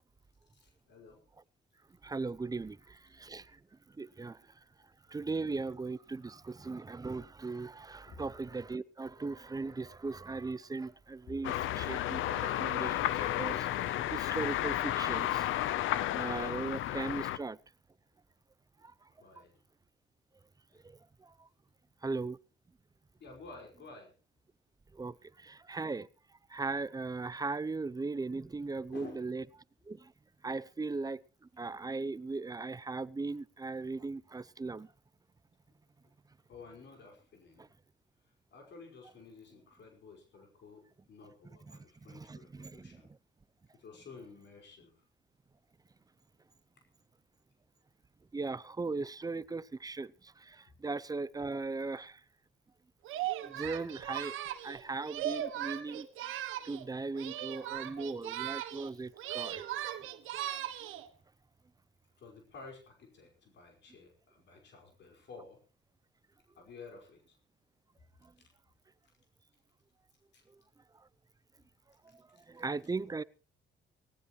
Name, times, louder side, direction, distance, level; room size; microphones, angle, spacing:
voice 1, 0.5-1.2 8.1-8.2 11.3-11.4 19.2-19.5 23.2-24.1 28.8-29.2 36.5-37.6 38.5-43.1 43.7-44.9 62.2-65.6 66.6-67.4 68.4-68.5 70.3-70.4 72.4-72.5, left 4 dB, 65° left, 5.2 m, -52 dB
voice 2, 2.0-3.5 4.0-4.4 5.1-15.5 16.1-17.6 20.8-21.0 21.4-21.5 22.0-22.4 24.9-26.1 26.5-29.4 29.9-30.1 30.4-31.2 31.6-34.9 37.6-37.7 41.7-41.8 42.1-43.0 48.3-50.1 50.4-52.2 53.4-54.4 54.6-56.4 56.6-59.7 72.5-73.2, right 3 dB, 20° right, 0.6 m, -38 dB
sound 1, 11.4-17.4, left 13 dB, 85° left, 0.9 m, -32 dB
Singing, 53.0-56.9 57.1-58.9 59.2-61.1, right 12 dB, 85° right, 1.6 m, -38 dB
18.5 x 18.0 x 3.2 m
cardioid pair, 90°, 20 cm